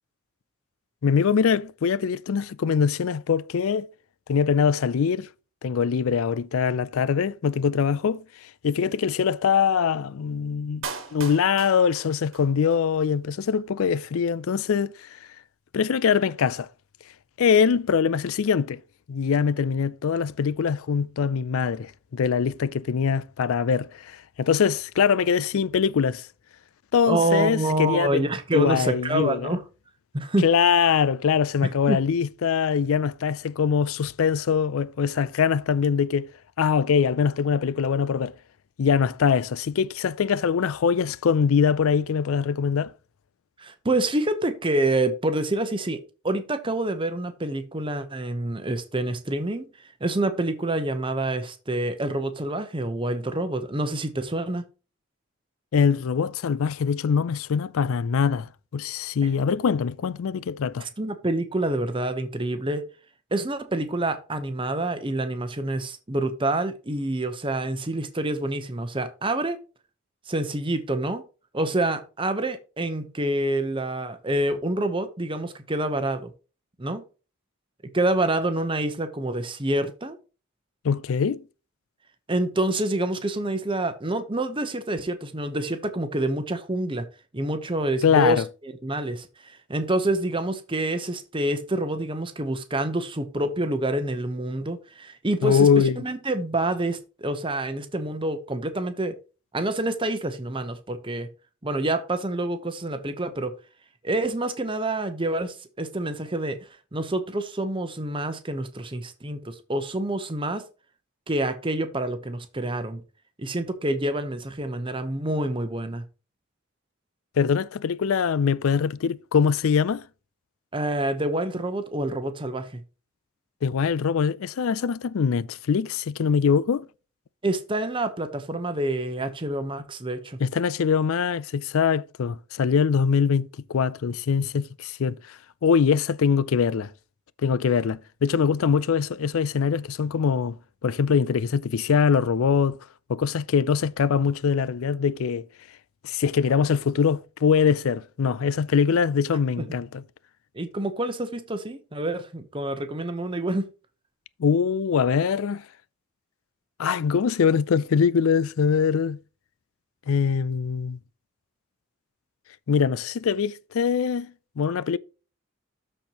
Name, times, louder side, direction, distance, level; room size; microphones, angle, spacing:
voice 1, 1.0-3.9 4.3-5.3 5.6-15.2 15.7-16.7 17.4-18.8 19.1-26.3 26.9-28.2 28.5-29.5 30.4-36.3 36.6-38.4 38.8-42.9 55.7-60.9 80.8-81.4 88.0-88.4 95.4-96.0 117.4-120.0 123.6-126.9 130.4-136.9 137.4-140.6 140.8-142.8 143.1-145.5 146.0-150.0 154.4-155.7 156.8-159.2 160.1-161.0 162.7-165.0, left 6 dB, 70° left, 0.4 m, -23 dB
Clapping, 10.8-12.8 13.1-13.2, right 5 dB, 65° right, 1.5 m, -38 dB
voice 2, 27.1-29.6 30.1-30.5 31.9-32.0 43.6-54.6 60.8-62.9 63.3-69.6 70.3-71.2 71.5-76.3 76.8-77.0 77.9-80.2 82.3-87.0 87.3-99.2 99.5-101.3 101.6-103.5 104.0-106.6 106.9-110.6 111.3-113.0 113.4-116.0 120.7-122.8 127.4-130.4 150.5-153.7, right 1 dB, 25° right, 0.9 m, -27 dB
13.0 x 4.4 x 2.9 m
head